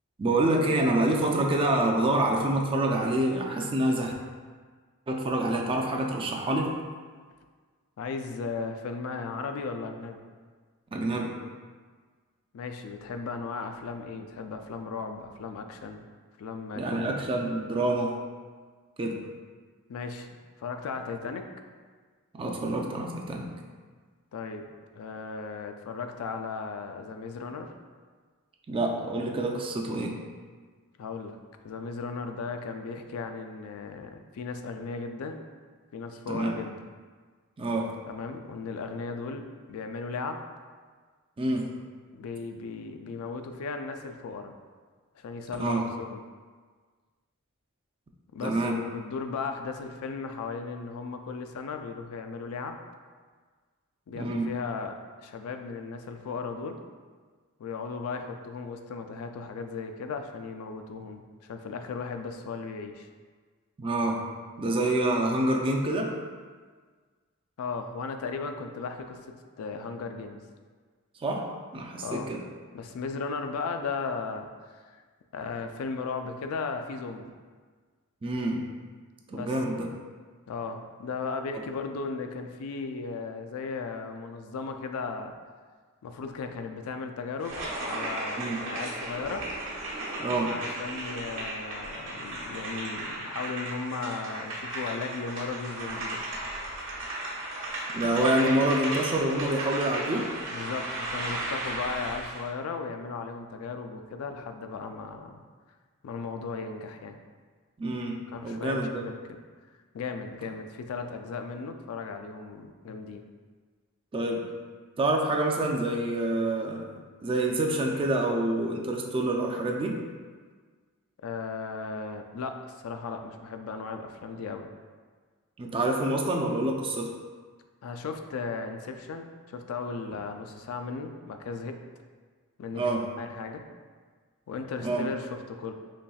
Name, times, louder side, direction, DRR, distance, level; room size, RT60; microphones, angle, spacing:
voice 1, 0.2-4.1 5.1-6.7 10.9-11.4 16.7-18.2 19.0-19.2 22.3-23.5 28.7-30.2 36.3-36.5 37.6-37.9 41.4-41.7 45.6-45.9 48.4-48.8 54.1-54.5 63.8-64.3 64.6-66.1 71.2-71.5 71.7-72.4 78.2-78.6 79.3-79.9 88.4-88.6 90.2-90.6 97.9-100.3 107.8-109.0 114.1-114.5 115.0-116.9 117.2-120.0 125.6-127.1 132.7-133.1 134.8-135.1, right 1 dB, 25° right, 1 dB, 0.4 m, -27 dB
voice 2, 8.0-10.2 12.5-16.0 16.4-17.1 19.9-20.3 20.6-21.4 24.3-24.7 24.9-27.7 31.0-31.4 31.6-35.4 35.9-36.9 38.1-39.4 39.7-40.4 42.1-44.5 45.2-46.2 48.3-52.8 54.1-54.9 55.2-56.8 57.6-63.1 67.6-69.2 69.6-70.4 72.0-72.3 72.7-74.5 75.3-77.2 79.3-79.5 80.5-85.3 86.0-89.4 90.4-96.2 100.5-105.4 106.0-107.2 108.3-109.4 109.9-113.2 121.2-124.7 127.8-131.7 132.6-132.9 133.2-133.6 134.5-135.7, left 4 dB, 75° left, 6 dB, 0.3 m, -36 dB
sound 1, 87.4-102.5, right 1 dB, 65° right, 1.0 m, -35 dB
4.1 x 3.1 x 2.3 m, 1.5 s
head